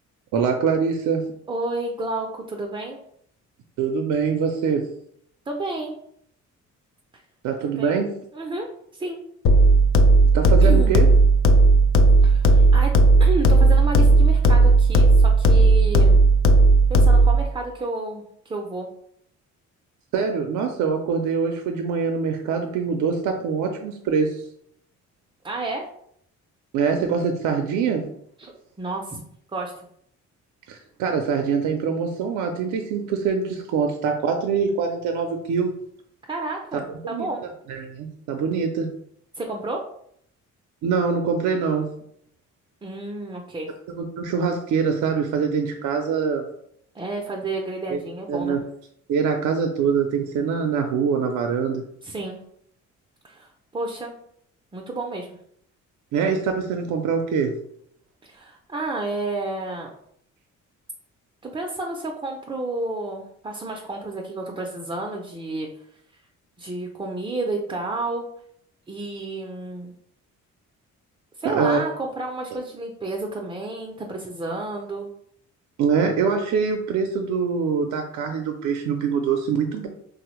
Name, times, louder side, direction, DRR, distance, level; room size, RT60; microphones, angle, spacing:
voice 1, 0.3-1.2 3.8-4.9 7.4-8.1 10.3-11.1 20.1-24.4 26.7-28.1 30.7-35.7 36.7-37.3 37.7-38.9 40.8-41.9 44.0-46.4 47.9-48.0 48.3-48.6 49.1-51.8 56.1-57.6 71.4-71.8 75.8-79.9, right 6 dB, 80° right, 4 dB, 0.4 m, -24 dB
voice 2, 1.5-3.0 5.5-5.9 7.6-7.9 8.3-9.2 10.6-10.9 12.2-12.9 13.2-16.2 16.9-18.9 25.4-25.9 28.4-28.5 28.8-29.2 29.5-29.9 36.3-37.4 39.4-39.8 42.8-43.7 46.9-48.6 52.0-52.4 53.2-54.1 54.7-55.3 58.2-59.9 61.4-65.7 66.6-68.3 68.9-69.9 71.4-75.1, right 2 dB, 15° right, 1 dB, 0.4 m, -31 dB
sound 1, 9.5-17.5, right 2 dB, 45° left, 0.4 m, -15 dB
3.3 x 2.0 x 3.0 m, 0.69 s
cardioid pair, 90°, 30 cm